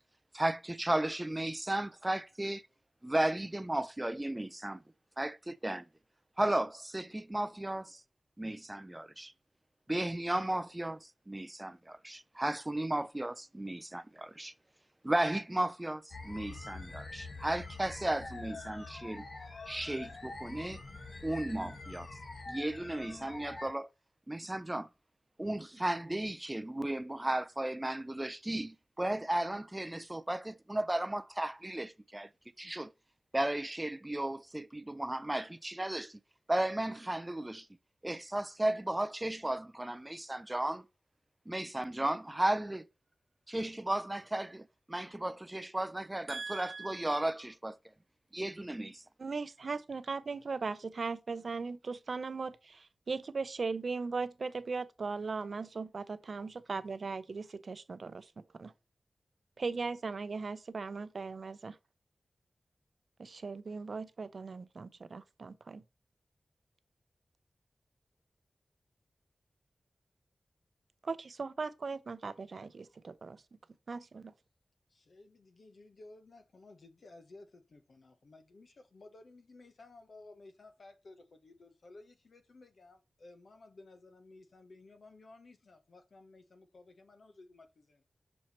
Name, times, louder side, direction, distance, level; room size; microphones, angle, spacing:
voice 1, 0.3-2.6 3.0-4.8 5.2-5.9 6.4-8.0 8.4-9.3 9.9-14.5 15.0-19.2 19.7-20.8 21.2-22.1 22.5-23.9 24.3-24.9 25.4-32.3 32.6-32.9 33.3-36.2 36.5-37.7 38.0-40.9 41.5-42.8 43.5-47.8 48.3-49.0, right 1 dB, 15° right, 0.4 m, -34 dB
sound 1, 16.1-23.7, left 3 dB, 50° left, 1.2 m, -45 dB
voice 2, 46.3-47.3 49.2-58.7 59.6-61.8 63.2-65.8 71.0-73.4 73.9-74.3, right 4 dB, 65° right, 0.6 m, -38 dB
voice 3, 74.9-88.0, left 2 dB, 70° left, 1.1 m, -56 dB
6.3 x 4.4 x 4.2 m
wide cardioid pair, 95°, 0 cm